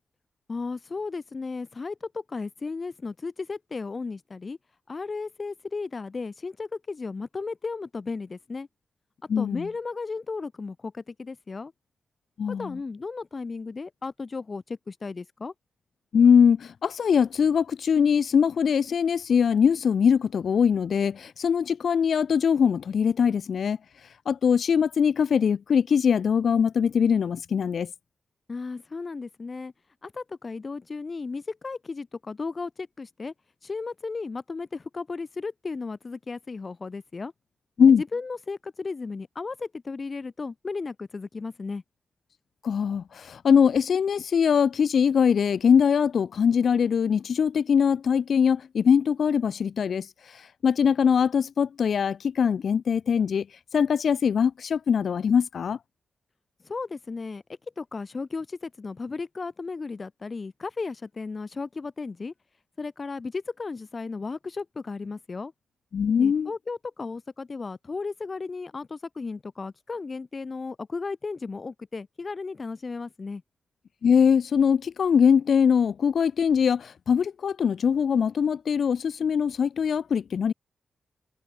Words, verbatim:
ああ、そうですね。サイトとか エスエヌエス の通知設定をオンにしたり、アールエスエス リーダーで新着記事をまとめて読むと便利ですね。あとメーうん。ルマガジン登録も効果的ですよ。普ああ。段どんなタイミングでアート情報をチェックしたいですか？うん、朝や通学中にスマホで エスエヌエス やニュースを見ることが多いので、その時間にアート情報も取り入れたいですね。あと、週末にカフェでゆっくり記事や動画をまとめてみるのも好きなんです。ああ、そうなんですね。朝とか移動中に短い記事とか動画をチェックして、週末にまとめて深掘りするっていうのは続けやすい方法ですよ。うん。自分の生活リズムに合わせて取り入れると無理なく続きますね。か。あの、エスエヌエス や記事以外で現代アートを感じられる日常的な体験やイベントがあれば知りたいです。街中のアートスポットや期間限定展示、参加しやすいワークショップなどはありますか？そうですね。駅とか商業施設のパブリックアート巡りだったり、カフェや書店の小規模展示、それから美術館主催のワークショップがありますよ。うーで、ん。東京とか大阪では通りすがりにアート作品とか期間限定の屋外展示も多くて気軽に楽しめますね。へえ、その期間限定の屋外展示やパブリックアートの情報がまとまっているおすすめのサイトやアプリって何？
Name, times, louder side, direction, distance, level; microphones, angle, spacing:
voice 1, 0.5-4.6 4.9-8.7 9.4-11.7 12.5-15.5 28.5-29.7 30.0-33.3 33.6-37.3 37.9-41.8 56.6-57.4 57.8-62.3 62.8-65.5 66.2-73.4, left 4 dB, 35° left, 1.7 m, -35 dB
voice 2, 9.3-9.7 12.4-12.8 16.1-23.8 24.3-27.9 37.8-38.0 42.6-50.1 50.3-53.5 53.7-55.8 65.9-66.5 74.0-80.5, left 7 dB, 65° left, 0.6 m, -22 dB
wide cardioid pair, 135°, 0 cm